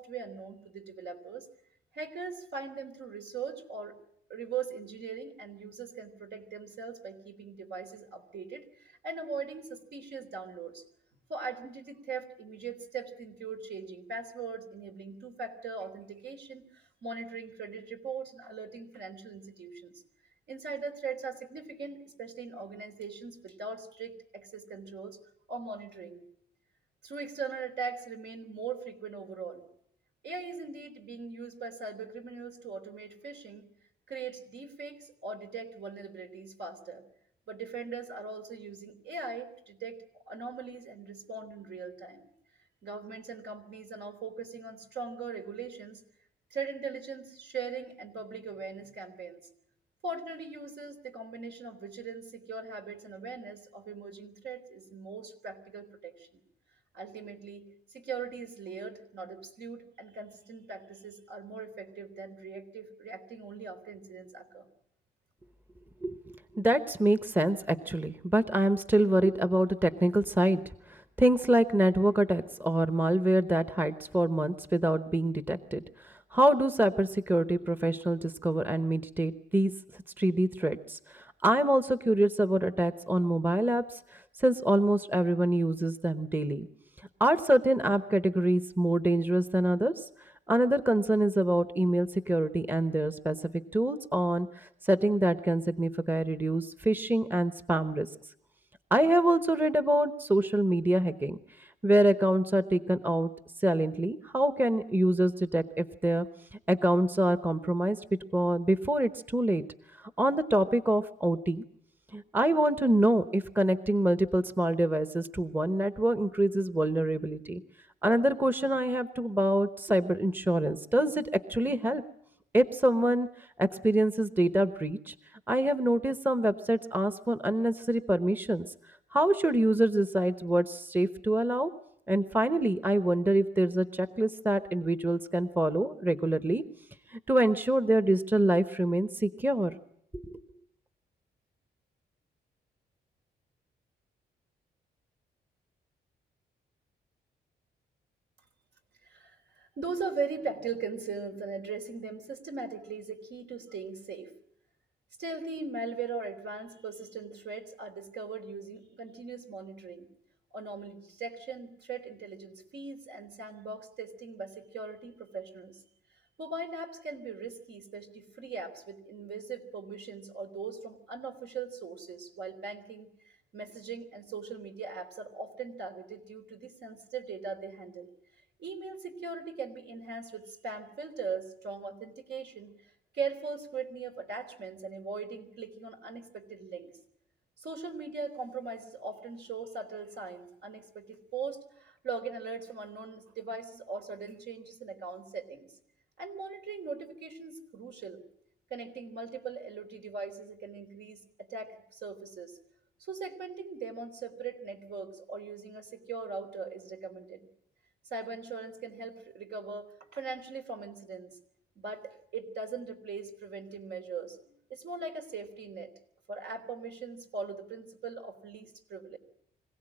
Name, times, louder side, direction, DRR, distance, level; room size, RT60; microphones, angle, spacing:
voice 1, 0.0-1.5 1.9-4.0 4.3-10.8 11.3-19.9 20.5-25.2 25.5-26.2 27.0-29.6 30.2-33.7 34.1-37.0 37.5-40.0 40.3-42.3 42.8-46.0 46.5-49.4 50.0-56.4 56.9-64.7 149.0-154.3 155.2-160.1 160.5-165.8 166.4-178.1 178.6-182.7 183.1-186.9 187.6-195.8 196.2-198.2 198.7-202.6 203.0-207.5 208.1-211.4 211.8-215.9 216.3-219.2, right 4 dB, 70° right, 5 dB, 3.6 m, -40 dB
voice 2, 66.5-70.6 70.9-79.7 80.2-86.7 87.2-90.1 90.5-98.1 98.9-101.4 101.8-103.3 103.6-106.2 106.7-108.0 108.3-109.6 110.2-111.6 112.1-117.6 118.0-122.0 122.5-123.3 123.6-125.1 125.5-128.7 129.1-131.7 132.1-136.6 137.1-139.7 140.1-140.4, right 1 dB, 10° right, 11 dB, 0.9 m, -26 dB
25.5 x 17.0 x 8.8 m, 0.72 s
cardioid pair, 115°, 18 cm